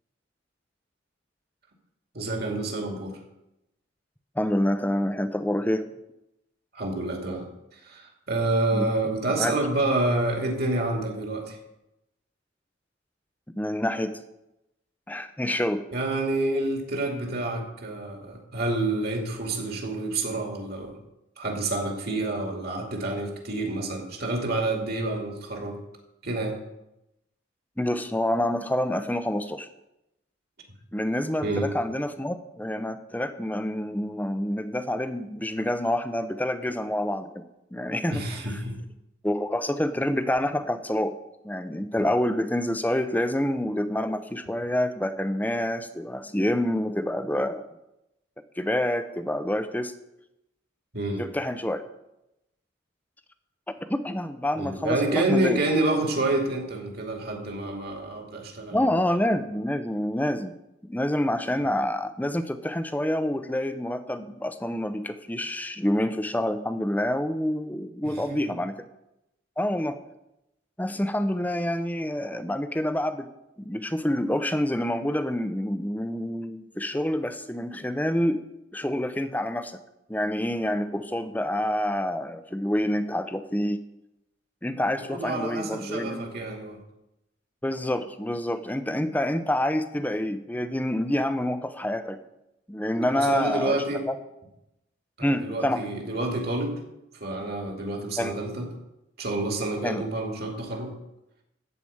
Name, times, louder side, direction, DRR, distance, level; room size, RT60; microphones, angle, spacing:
voice 1, 2.1-3.2 6.7-11.6 15.9-21.0 21.4-25.8 26.2-26.6 31.4-31.7 38.1-38.8 50.9-51.2 54.6-58.9 68.0-68.5 82.8-82.9 84.9-86.8 93.1-94.1 95.2-96.8 97.2-98.7 99.2-100.9, right 2 dB, 50° right, 2 dB, 2.5 m, -28 dB
voice 2, 4.4-5.8 8.7-8.9 9.4-9.5 13.6-14.2 15.1-15.8 27.8-29.7 30.9-37.4 37.7-38.5 39.2-41.2 41.4-47.7 48.6-49.9 51.2-51.8 53.9-55.6 58.7-60.5 60.8-68.7 69.6-70.0 70.8-73.3 73.6-78.4 78.7-79.8 80.1-83.8 84.6-86.3 87.6-92.2 92.7-93.8 95.2-95.8 98.2-98.3 99.8-100.0, left 1 dB, 10° left, 10 dB, 0.7 m, -27 dB
13.5 x 5.0 x 8.6 m, 0.89 s
head